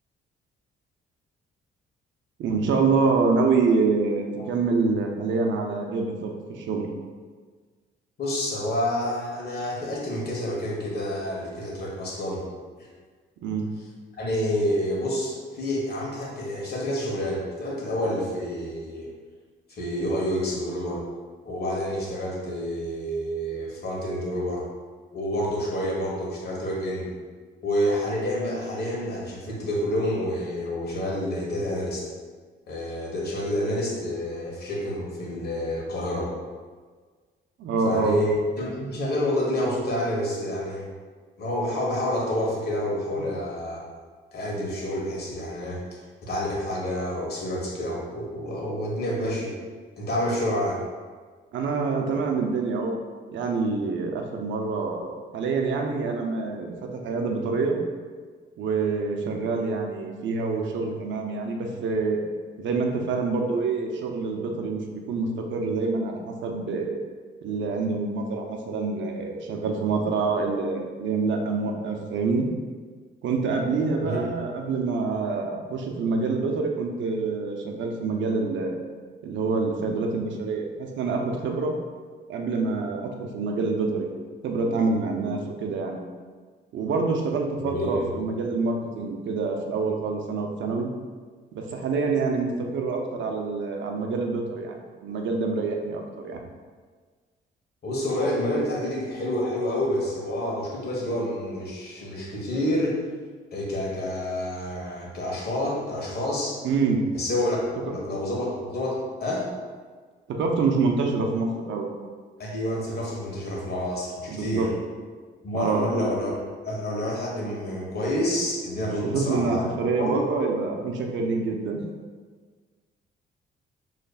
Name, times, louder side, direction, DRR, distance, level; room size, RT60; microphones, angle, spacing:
voice 1, 2.4-6.9 13.4-13.7 37.6-38.2 51.5-52.9 53.3-57.8 58.6-62.2 62.6-67.0 67.4-72.5 73.2-78.8 79.2-81.7 82.3-84.1 84.4-86.0 86.7-90.9 91.5-96.4 106.6-107.0 110.3-111.9 114.3-114.7 115.5-115.8 118.8-121.8, right 4 dB, 70° right, 2 dB, 0.7 m, -26 dB
voice 2, 8.2-12.5 12.8-12.9 14.1-19.1 19.7-21.0 21.4-24.6 25.1-27.1 27.6-32.0 32.7-36.3 37.8-40.9 41.4-43.8 44.3-49.5 50.0-50.8 74.0-74.2 87.6-88.2 97.8-103.0 103.5-106.6 107.1-109.5 112.4-114.7 115.4-116.4 116.6-119.7 120.0-120.2, left 1 dB, 50° left, -3 dB, 1.4 m, -28 dB
6.5 x 3.2 x 2.4 m, 1.5 s
cardioid pair, 90°, 20 cm